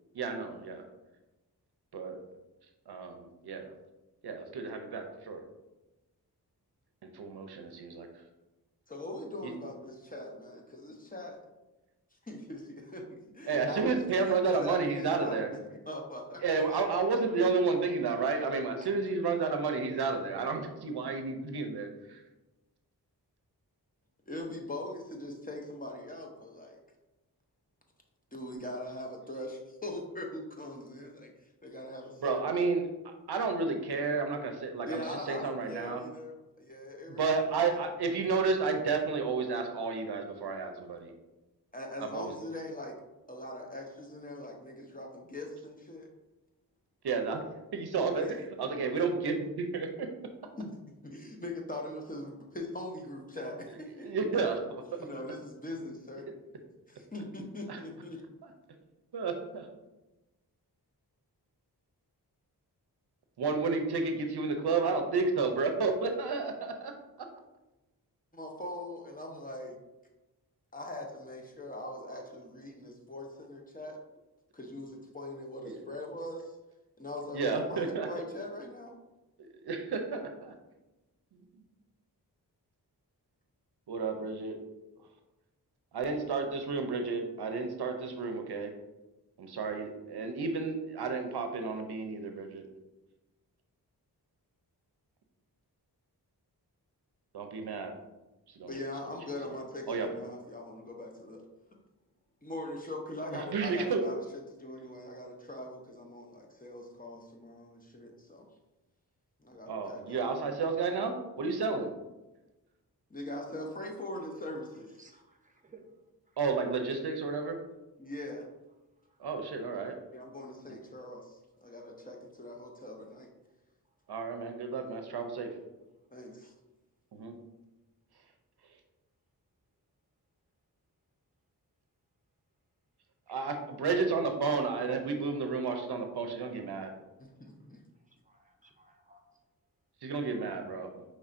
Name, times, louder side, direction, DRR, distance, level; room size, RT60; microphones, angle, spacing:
voice 1, 0.1-0.8 1.9-2.2 2.9-3.7 4.2-5.4 7.0-8.1 9.4-9.5 13.5-15.5 16.4-22.2 32.2-36.0 37.1-41.1 42.1-42.3 47.0-47.4 47.7-50.1 54.0-54.8 57.7-57.8 58.4-58.5 59.1-59.7 63.4-66.9 75.6-75.8 77.3-78.1 79.4-80.5 81.3-81.6 83.9-84.6 85.9-88.7 89.4-92.7 97.3-97.9 98.5-98.7 99.9-100.1 103.3-104.0 109.7-111.9 116.4-117.6 119.2-119.9 120.7-120.8 124.1-125.5 127.1-127.3 133.3-136.9 140.0-141.0, right 4 dB, 75° right, 5 dB, 0.6 m, -31 dB
voice 2, 8.9-11.4 12.2-13.9 14.2-15.6 15.9-16.8 24.3-26.8 28.3-31.3 31.6-32.5 34.9-37.8 41.7-43.0 43.3-46.1 48.1-48.3 50.6-50.7 51.0-54.1 55.0-56.3 56.9-58.2 68.3-69.8 70.7-74.0 74.5-76.6 77.0-78.9 98.6-101.4 102.4-108.5 109.4-110.4 113.1-115.1 118.0-118.5 120.1-123.3 126.1-126.5 137.2-137.8, left 1 dB, 20° left, 1 dB, 0.7 m, -41 dB
voice 3, 16.7-17.1 18.8-18.9 19.2-19.3 115.0-115.8 119.1-119.2 133.3-133.4 138.1-139.3, right 4 dB, 20° right, 4 dB, 0.7 m, -58 dB
5.4 x 3.2 x 2.5 m, 1.0 s
cardioid pair, 50°, 40 cm